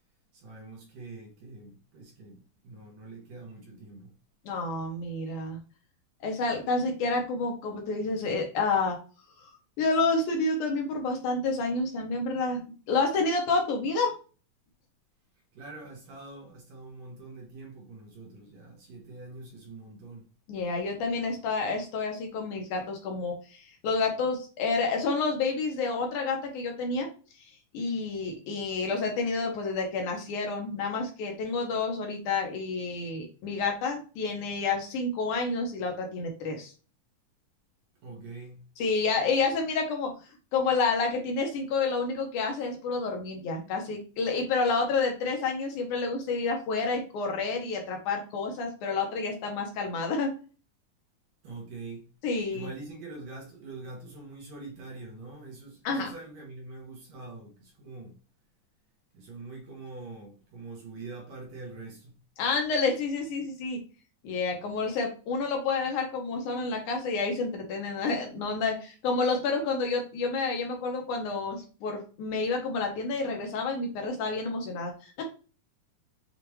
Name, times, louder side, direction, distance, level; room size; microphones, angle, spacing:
voice 1, 0.3-4.1 15.5-20.3 38.0-38.6 51.4-52.1 52.5-58.2 59.1-62.2, right 3 dB, 65° right, 1.9 m, -44 dB
voice 2, 4.5-5.6 6.2-9.0 9.4-9.5 9.8-12.6 12.9-14.1 20.5-27.1 27.7-36.7 38.8-40.1 40.5-50.3 52.2-52.7 55.8-56.1 62.4-63.8 64.2-75.2, left 3 dB, 75° left, 2.3 m, -29 dB
6.8 x 2.5 x 3.0 m
omnidirectional pair, 3.8 m